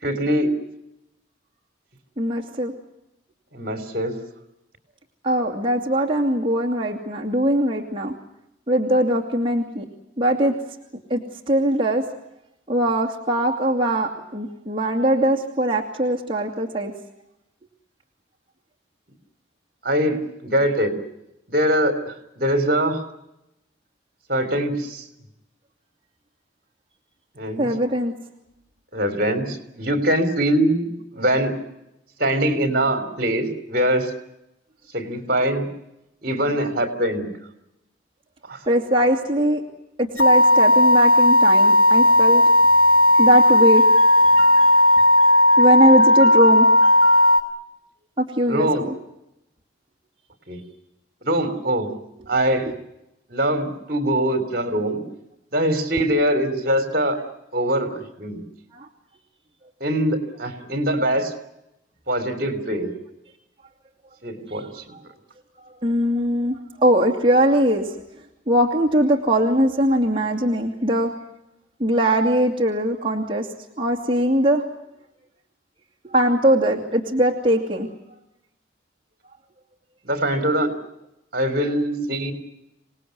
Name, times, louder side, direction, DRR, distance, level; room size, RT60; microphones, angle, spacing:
voice 1, 0.0-0.5 3.5-4.1 19.8-21.0 21.5-22.0 22.4-23.0 24.3-25.0 27.4-27.7 28.9-31.6 32.2-34.1 34.9-35.7 36.2-37.3 38.5-38.6 48.5-48.8 50.5-50.6 51.2-51.9 52.3-52.7 53.3-55.0 55.5-57.2 57.5-58.4 59.8-61.3 62.1-62.9 64.2-64.8 80.0-80.7 81.3-82.3, right 1 dB, 50° right, 9 dB, 3.5 m, -22 dB
voice 2, 2.2-2.7 5.2-8.1 8.7-9.9 10.2-10.5 11.1-11.2 11.5-12.0 12.7-16.9 27.6-28.1 38.7-39.6 40.0-42.4 43.1-47.4 48.2-48.9 52.5-52.7 58.7-58.9 64.6-64.7 65.6-68.0 68.5-71.1 71.8-73.5 73.8-74.6 76.1-77.9, right 1 dB, 25° right, -2 dB, 2.5 m, -21 dB
sound 1, 40.2-47.4, left 1 dB, 70° left, 2.5 m, -15 dB
27.5 x 19.0 x 9.5 m, 0.89 s
head